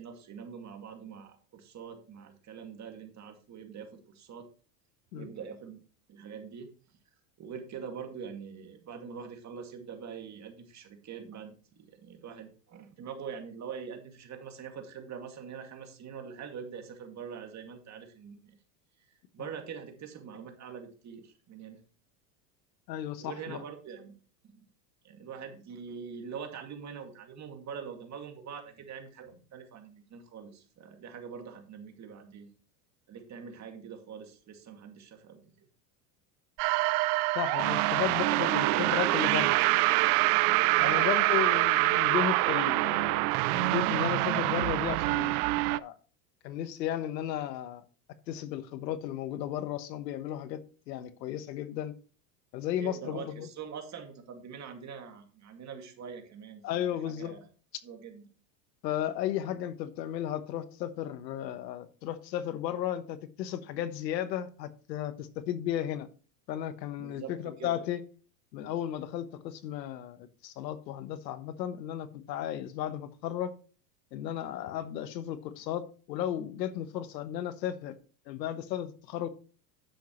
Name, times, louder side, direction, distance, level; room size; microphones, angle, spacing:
voice 1, 0.0-4.5 5.1-5.8 6.1-6.7 7.4-18.6 19.1-21.8 23.2-24.1 24.4-24.6 25.0-32.5 33.1-35.5 38.1-39.0 40.8-41.1 41.5-41.7 52.8-57.5 57.8-58.3 67.0-67.9, right 6 dB, 35° right, 2.3 m, -43 dB
voice 2, 22.9-23.6 37.3-39.6 40.8-45.9 46.4-47.8 48.3-50.6 50.9-51.9 52.5-53.5 56.6-57.4 58.8-66.1 66.5-68.0 68.5-73.5 74.1-77.9 78.3-79.3, left 11 dB, 90° left, 1.2 m, -34 dB
sound 1, 36.6-45.8, right 21 dB, 65° right, 0.6 m, -25 dB
10.0 x 7.6 x 3.1 m
supercardioid pair, 120°, 50 cm